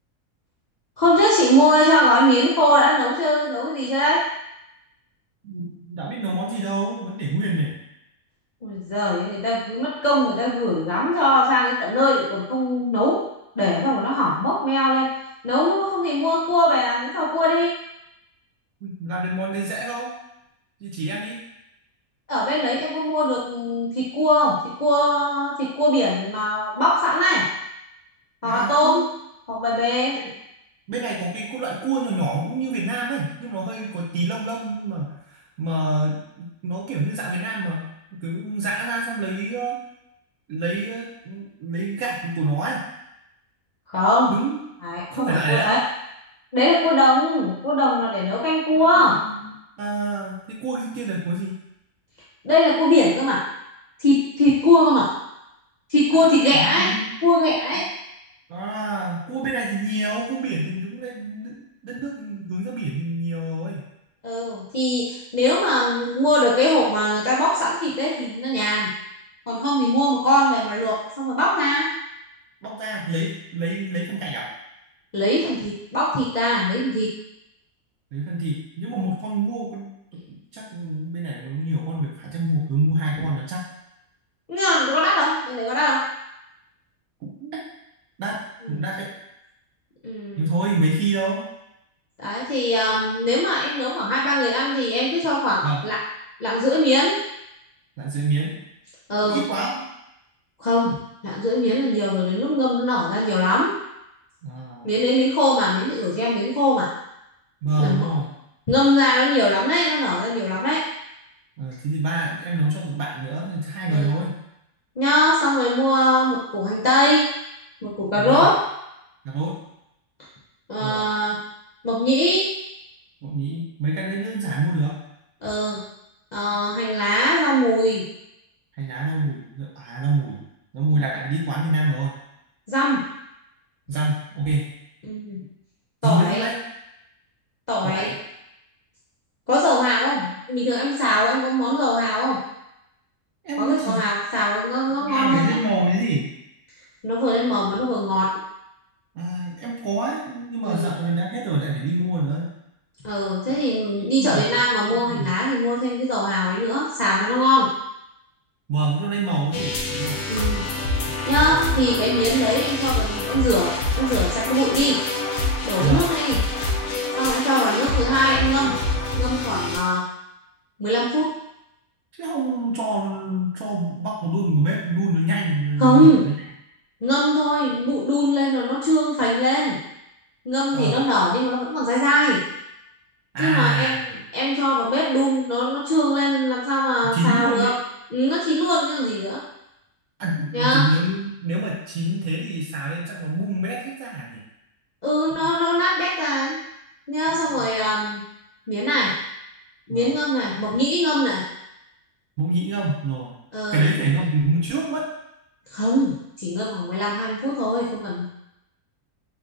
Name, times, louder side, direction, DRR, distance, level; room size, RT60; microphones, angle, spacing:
voice 1, 1.0-4.2 8.6-13.2 13.6-15.1 15.4-17.7 22.3-27.5 28.4-29.0 29.5-30.2 43.9-44.3 44.8-45.8 46.5-49.2 52.4-53.4 54.0-55.1 55.9-56.9 57.2-57.8 64.2-68.9 69.5-71.9 75.1-77.1 84.5-86.0 88.6-88.8 90.0-90.5 92.2-96.0 96.4-97.2 99.1-99.4 100.6-101.0 101.2-103.7 104.8-106.9 107.8-108.1 108.7-110.8 113.9-114.1 115.0-117.2 117.8-118.5 120.7-121.4 121.8-122.5 125.4-125.8 126.3-128.0 130.9-131.0 132.7-133.0 135.0-135.4 136.0-136.4 137.7-138.1 139.5-142.4 143.6-145.6 147.0-148.3 150.6-150.9 153.0-157.7 160.3-160.6 161.3-165.0 165.6-166.4 167.2-168.8 169.2-170.0 170.8-171.3 175.8-176.2 177.0-179.8 180.5-182.4 183.4-184.0 184.3-187.7 188.1-189.4 190.5-190.8 195.0-196.6 197.1-198.2 198.7-199.1 199.9-201.4 203.5-203.9 205.7-208.3, left 1 dB, 60° left, -7 dB, 0.4 m, -21 dB
voice 2, 5.4-7.7 18.8-20.1 20.8-21.4 28.4-29.0 30.1-30.3 30.9-35.2 35.6-39.8 40.5-42.8 44.3-44.6 45.1-45.7 48.7-49.5 49.8-51.6 56.3-57.0 58.5-63.9 72.6-74.5 78.1-79.9 80.1-83.7 87.2-87.6 88.2-88.4 88.7-89.1 90.4-91.4 95.6-95.8 98.0-98.6 99.2-99.9 104.4-105.0 107.6-108.3 111.6-114.4 118.2-118.5 119.2-119.6 120.8-121.1 123.2-125.0 128.8-130.4 130.7-132.1 133.9-134.7 136.0-136.6 137.8-138.1 143.4-144.0 145.0-146.3 149.1-152.5 153.5-153.6 154.0-154.6 154.9-155.3 158.7-160.2 161.5-161.6 165.8-166.1 172.2-176.4 180.7-181.0 183.3-184.2 187.1-187.7 190.2-194.4 195.4-195.5 197.3-197.7 199.9-200.1 202.4-203.4 203.7-205.1, right 2 dB, 80° right, -2 dB, 1.1 m, -25 dB
sound 1, 159.5-169.8, left 2 dB, 80° left, 1.1 m, -26 dB
3.8 x 3.1 x 2.5 m, 0.81 s
omnidirectional pair, 1.5 m